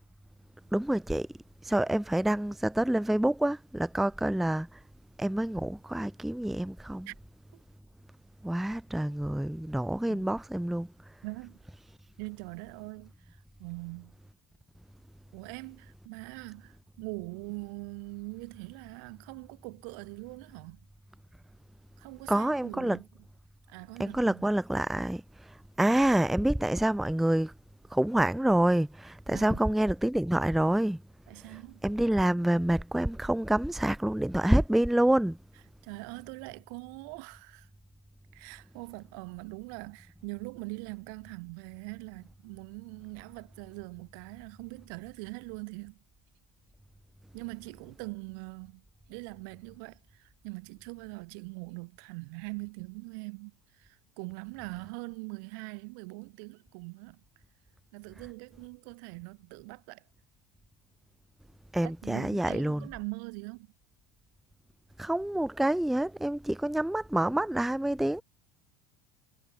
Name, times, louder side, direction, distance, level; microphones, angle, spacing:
voice 1, 0.7-1.3 1.6-4.8 5.2-7.1 8.4-11.1 22.3-23.0 24.0-27.5 27.9-31.0 31.8-35.4 61.7-62.9 65.0-68.2, right 1 dB, ahead, 0.4 m, -27 dB
voice 2, 11.2-11.6 12.2-14.1 15.3-20.8 22.0-23.1 23.7-24.4 29.3-29.6 31.3-31.9 35.8-37.7 38.3-46.0 47.3-57.2 57.9-60.0 61.8-63.7, right 35 dB, 65° right, 1.0 m, -42 dB
hypercardioid pair, 75°, 12 cm